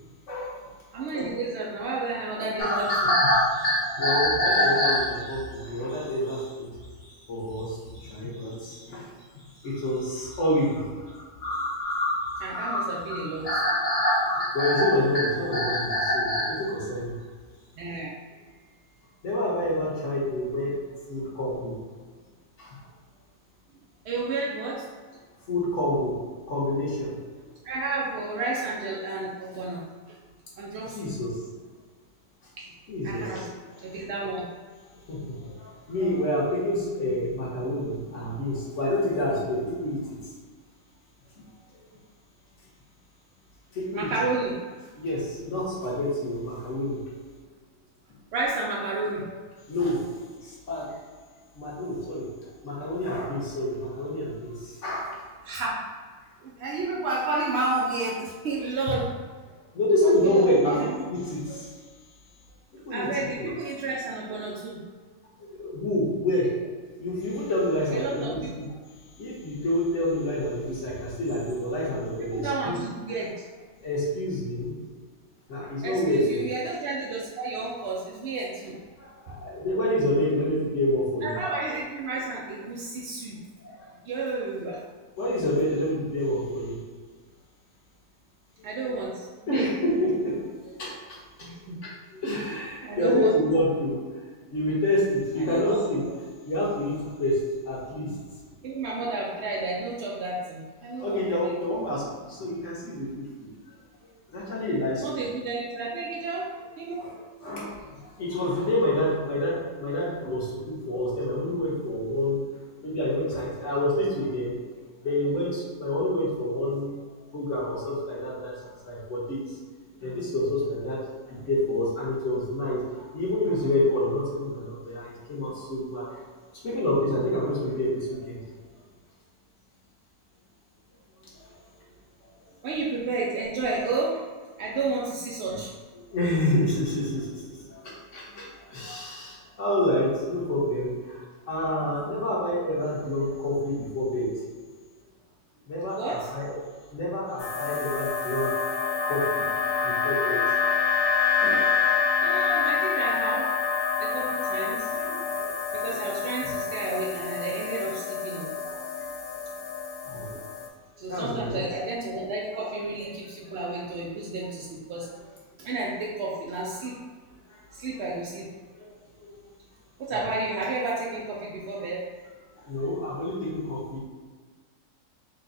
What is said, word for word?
Well, I think um, o- the other day last week for us to try, but it was horrible. Ah, that must have been a lot. But it's not my home, it's not my country, so it will concern me. Eh, Never have I ever tried a weird food combo. a weird what? Food combo combination. I have uh, rice and gel and ogbono and drumstick. Jesus, I Jesus. have. Okay, that one. Me, where I've eaten uh, macaroni and beans, but I don't think that's weird. People eat it. People eat it. Macaroni, Yes, not spaghetti, or macaroni. rice and macaroni. No, spag. Ma- no, sorry. Macaroni and beans. Sorry, macaroni and beans. Ha! And you people are calling my own weird. Lol. No, this one is not weird. Now people eat it. People I eat beg it. you, people eat rice and ogbono too. Who? Where? You, you won't tell me lies A and lot of ogbono. people. If you don't tell me lies and ogbono, I can still agree. But lies and ogbono, People don't want excuse, to be weird. excuse me. Nah, it's not weird Excuse you, you though. are just trying to justify your own cause. It's weird too. Nobody is already ready to pay more for And you. how are you eating rice and egusi soup? Yo, Why is already ready to pay more for you? I don't want. I You're don't going to want. want to. You will test it. You I don't cannot want. see. You have to eat first, at least. Even my mother have tried. I don't chop that thing. I don't Okay, want. your, your mom has cooked, so you can see the good food. It's actually a nice Not food. a good idea. I beg you, Joe. You know. It was the day my dad, my dad, my dad was cooking for us. Then my mom went for one. Maybe I went site. I was late with them. Then he went. My mom went for one program or something like that. That's like for dates. Then this was what my dad prepared for us, and it was nice. He even used red oil, not even the oil. It came out so bad. Speaking of this, I think I'm going to prepare this weekend. When you prepare it, enjoy. Oh, I don't want to see such. All right, no problem. Uh, never have I ever drunk coffee before bed. Never have What? I, never have I ever drunk coffee before bed. Um, I think I have a couple times because I was trying to stay awake and then I ended up sleeping off. So That's sometimes I, nice. I tend to wonder if coffee really keeps people awake or it puts them to sleep because when I take coffee, now sleep, sleep I go sleep. What about you? Have you ever taken coffee before bed? No, I've only taken coffee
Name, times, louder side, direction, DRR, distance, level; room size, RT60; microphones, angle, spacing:
voice 1, 0.9-3.2 12.4-13.6 17.8-18.1 24.0-24.9 27.6-30.2 30.6-31.1 32.6-32.7 33.0-33.5 33.8-34.5 43.9-44.6 48.3-49.3 55.4-55.8 56.4-59.2 60.0-60.9 62.9-64.8 67.9-68.5 72.3-73.3 75.8-78.8 79.3-79.4 81.2-83.4 84.0-84.8 88.6-89.7 91.4-91.8 92.8-93.4 95.4-95.8 98.6-101.5 105.0-107.1 132.6-134.3 134.6-135.7 145.9-146.3 152.2-153.5 154.0-154.9 155.7-158.5 160.3-160.4 161.0-165.1 165.6-167.0 167.7-168.5 170.0-172.0, right 3 dB, 70° right, -4 dB, 0.6 m, -31 dB
sound 1, 2.6-5.5 6.3-6.4 6.7-6.9 7.5-7.6 7.8-8.4 9.0-9.1 9.4-9.5 10.2-10.4 10.8-16.6, left 1 dB, 35° left, 1.1 m, -25 dB
voice 2, 4.0-6.7 7.3-7.8 8.1-9.1 9.6-10.9 14.5-17.1 19.2-20.7 21.1-21.7 22.6-22.7 25.5-26.2 26.5-27.2 30.9-31.4 32.9-33.5 33.9-34.0 35.1-40.2 43.7-44.1 45.0-47.0 49.7-50.9 51.5-52.3 52.6-55.2 59.7-61.7 62.9-63.1 63.4-63.5 65.4-66.6 67.0-68.6 69.2-72.8 73.8-74.7 75.5-76.4 79.0-81.4 83.6-83.9 85.2-86.8 88.6-88.7 89.5-90.9 91.4-91.5 91.8-94.0 94.5-96.0 96.4-98.1 101.0-103.5 104.3-105.1 107.0-112.4 112.8-114.5 115.0-116.9 117.3-119.6 120.0-121.0 121.3-126.2 126.6-128.4 131.4-131.6 135.5-135.6 136.1-144.4 145.7-146.6 146.9-148.5 149.1-149.5 149.8-150.4 151.4-151.7 154.9-155.5 155.9-156.3 157.8-157.9 158.6-158.8 160.0-160.3 161.1-161.6 163.6-163.7 167.5-167.6 168.7-168.8 169.1-169.4 172.6-174.0, left 1 dB, 55° left, -6 dB, 1.4 m, -28 dB
sound 2, 147.4-160.7, left 6 dB, 70° left, 1.0 m, -27 dB
3.9 x 2.3 x 3.9 m, 1.5 s
omnidirectional pair, 1.6 m